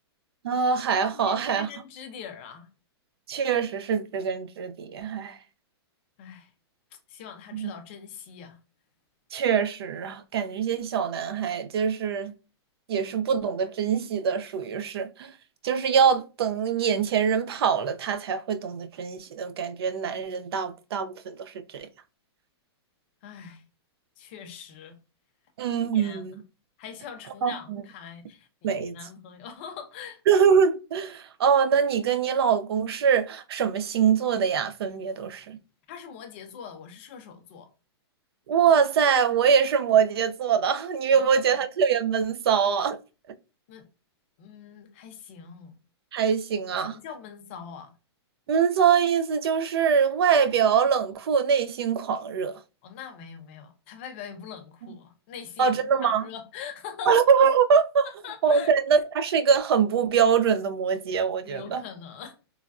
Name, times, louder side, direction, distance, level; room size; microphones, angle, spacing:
voice 1, 0.4-1.7 3.3-5.4 7.5-7.7 9.3-12.3 12.9-15.3 15.6-21.9 25.6-26.4 27.4-27.8 28.6-28.9 30.3-35.6 38.5-43.0 46.1-47.0 48.5-52.6 55.6-56.3 57.1-58.1 58.4-61.8, right 7 dB, 70° right, 0.4 m, -23 dB
voice 2, 1.1-2.7 6.2-6.5 6.9-8.6 23.2-23.6 24.2-25.0 25.9-26.2 26.8-30.2 35.9-37.7 41.1-41.6 43.7-43.9 44.4-45.8 46.8-47.9 52.8-57.1 58.0-58.7 61.4-62.3, left 7 dB, 25° left, 0.4 m, -42 dB
3.0 x 2.4 x 2.3 m
hypercardioid pair, 170°, 14 cm